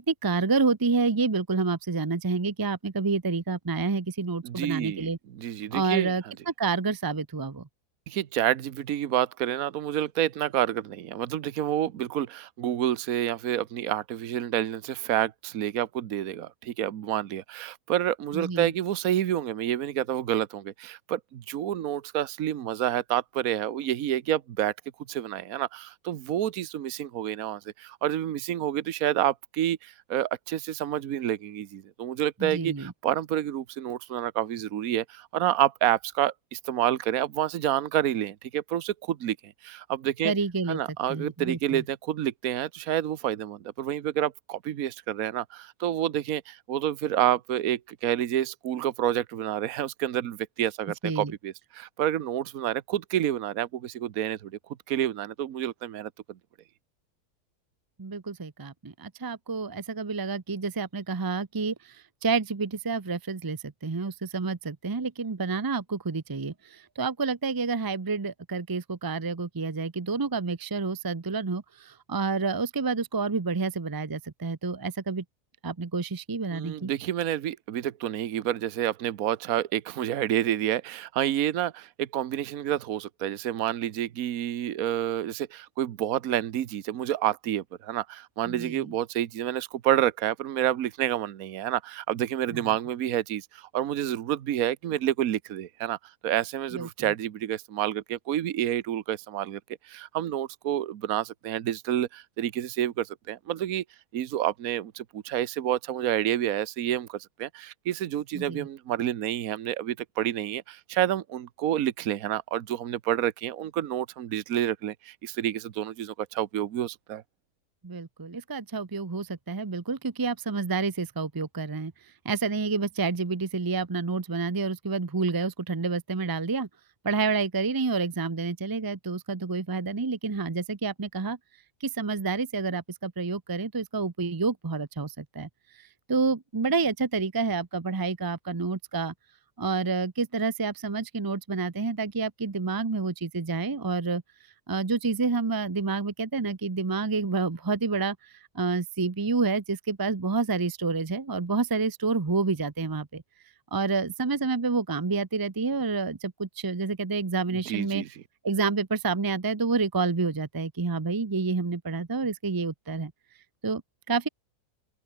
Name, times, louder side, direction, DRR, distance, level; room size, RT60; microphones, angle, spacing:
voice 1, 0.0-5.2 5.7-7.7 18.3-18.7 32.4-32.9 40.2-40.8 41.1-41.8 51.0-51.3 58.0-75.2 75.6-76.9 88.5-88.9 92.5-92.7 96.7-96.9 108.3-108.7 117.8-121.9 122.2-126.7 127.0-131.4 131.8-135.5 135.8-139.1 139.6-144.2 144.7-153.2 153.7-158.0 158.4-163.1 163.6-163.8 164.1-164.3, right 4 dB, 30° right, 0.3 m, -29 dB
voice 2, 4.4-6.1 8.1-24.7 25.1-40.3 40.7-54.5 54.9-56.4 76.5-96.0 96.2-103.8 104.1-117.2 157.7-158.1, right 11 dB, 65° right, 1.3 m, -29 dB
open air
omnidirectional pair, 1.6 m